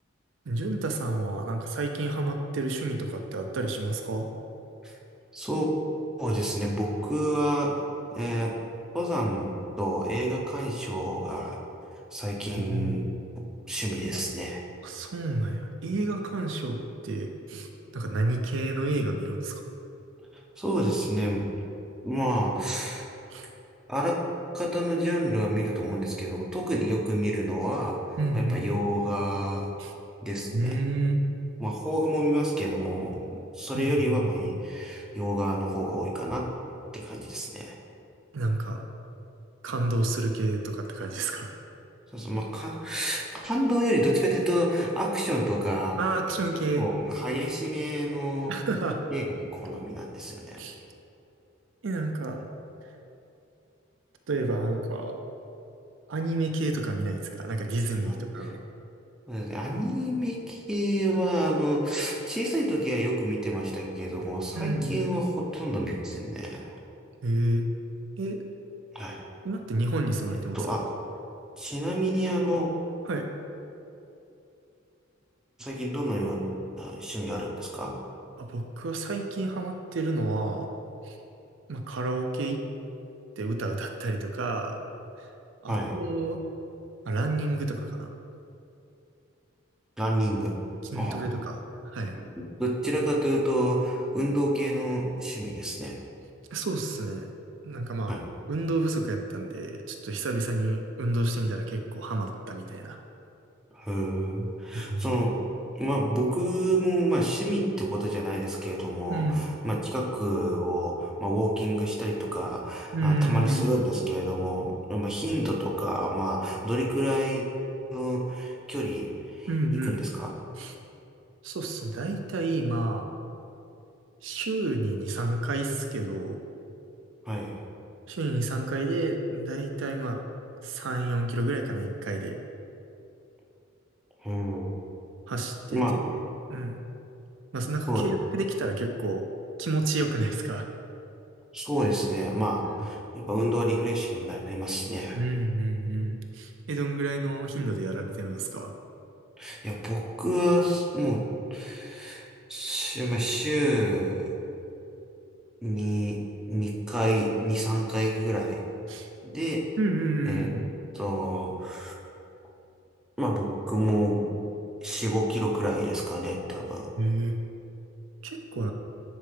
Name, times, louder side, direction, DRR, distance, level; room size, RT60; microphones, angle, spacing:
voice 1, 0.5-4.3 12.6-13.0 14.8-16.8 17.0-17.7 17.9-19.5 23.3-23.5 28.2-28.7 29.8-29.9 30.5-31.2 33.7-34.2 38.3-38.8 39.6-41.5 46.0-46.9 48.5-49.0 50.6-50.8 51.8-52.4 54.3-55.2 56.1-58.6 64.6-65.1 67.2-67.7 68.2-68.4 69.4-70.8 73.1-73.3 78.4-80.7 81.0-81.2 81.7-82.6 83.4-84.8 85.6-86.4 87.1-88.1 90.9-91.6 91.9-92.2 96.5-97.3 97.6-98.1 98.5-103.0 104.7-105.1 109.1-109.4 112.9-113.7 119.5-120.0 120.6-120.7 121.4-123.1 124.2-126.4 128.1-130.2 130.6-132.4 135.3-136.0 136.5-136.8 137.5-139.2 139.6-140.7 142.7-142.8 145.1-148.7 158.9-159.1 159.8-160.7 167.0-167.4 168.2-168.7, right 2 dB, 60° right, 4 dB, 0.5 m, -29 dB
voice 2, 5.3-5.7 6.2-7.7 8.1-8.5 8.9-11.6 12.1-13.0 13.7-14.6 20.6-21.5 22.0-23.0 23.9-24.2 24.5-29.7 30.2-30.8 31.6-36.5 36.9-37.7 42.1-46.0 46.8-48.5 49.1-50.6 58.1-58.5 59.3-66.7 68.9-69.2 70.5-70.9 71.6-72.7 75.6-76.4 76.8-77.9 85.7-86.0 90.0-90.5 90.9-91.2 92.6-96.0 98.1-98.2 103.7-105.4 105.8-117.4 117.9-119.5 119.9-120.3 127.3-127.5 134.2-134.7 135.7-136.0 137.9-138.1 141.5-145.2 149.4-151.2 151.5-152.2 152.5-154.2 155.6-156.2 156.5-158.6 159.2-159.7 160.2-160.5 160.9-161.9 163.2-164.3 164.8-166.9, equal, 5° right, -3 dB, 0.7 m, -28 dB
10.0 x 4.4 x 3.4 m, 2.8 s
head